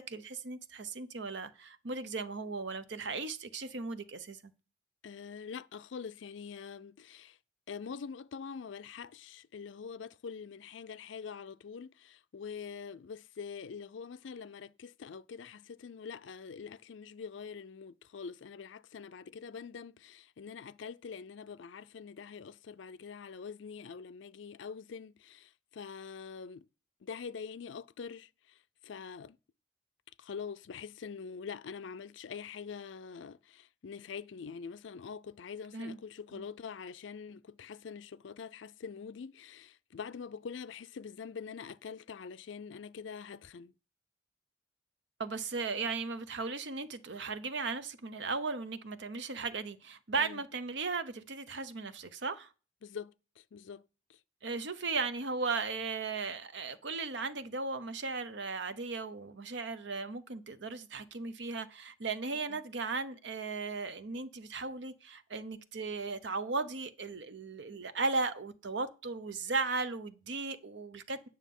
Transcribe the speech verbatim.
اللي بتحسّي إن أنتِ اتحسّنتِ والّا مودِك زي ما هو والّا ما بتلحقيش تكشفي مودِك أساسًا؟ آآ لأ خالص، يعني آمم آآ معظم الوقت طبعًا ما بالحقش، اللي هو بادخل من حاجة لحاجة على طول، وبس اللي هو مثلًا لمّا ركّزت أو كده حسّيت إنه لأ، الأكل مش بيغيّر الmood خالص، أنا بالعكس أنا بعد كده باندم إن أنا أكلت، لإن أنا بابقى عارفة إن ده هيأثّر بعد كده على وزني أو لمّا آجي أوزن، ف ده هيضايقني أكتر، فخلاص باحس إنه لأ، أنا ما عملتش أي حاجة نفعتني، يعني مثلًا آه، كنت عايزة مثلًا آكل فهمتِك آه. شوكولاتة علشان كنت حاسة إن الشوكولاتة هتحسّن مودي، بعد ما باكلها باحس بالذنب إن أنا أكلت علشان أنا كده هاتخن. آه، بس يعني ما بتحاوليش إن أنتِ تحرجمي على نفسِك من الأول وإنِّك ما تعمليش الحاجة دي، بعد ما إمم، بتعمليها بتبتدي تحاسبي نفسِك، صح؟ بالضبط، بالضبط. آآ شوفي يعني هو آآ كل اللي عندِك دوّة مشاعر آه، عادية ومشاعر آه، ممكن تقدري تتحكمي فيها، لإن هي إمم، ناتجة عن آآ إن أنتِ بتحاولي إنِّك ت تعوّضي ال ال القلق والتوتر والزعل والضيق والكتم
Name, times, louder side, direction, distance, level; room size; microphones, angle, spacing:
voice 1, 0.0-4.5 35.7-36.0 36.3-36.4 45.2-52.5 54.4-71.3, right 4 dB, 75° right, 0.8 m, -36 dB
voice 2, 5.0-7.4 7.7-26.7 27.0-29.4 30.2-43.7 50.2-50.4 52.8-54.2 62.3-62.6, left 6 dB, 85° left, 0.4 m, -45 dB
9.5 x 6.4 x 5.4 m
head